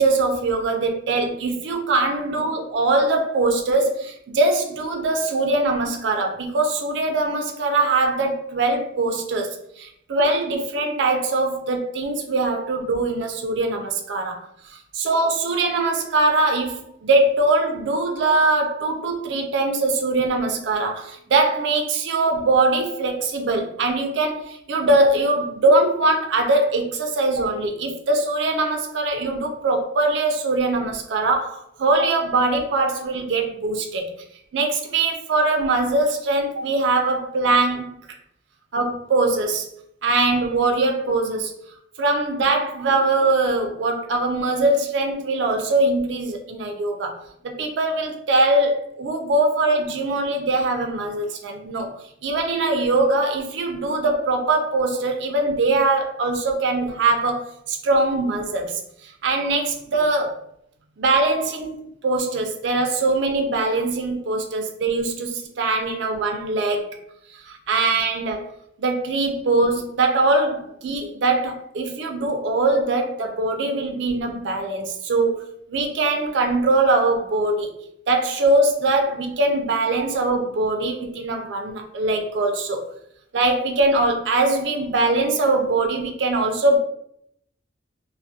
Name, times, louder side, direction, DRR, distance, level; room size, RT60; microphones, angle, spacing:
voice 1, 0.0-14.4 14.9-34.1 34.5-38.0 38.7-39.7 40.0-41.5 42.0-51.9 52.2-60.4 61.0-67.0 67.5-68.5 68.8-75.4 75.7-77.7 78.1-82.8 83.3-86.8, right 2 dB, 70° right, 3 dB, 0.4 m, -22 dB
2.3 x 2.0 x 2.6 m, 0.72 s
head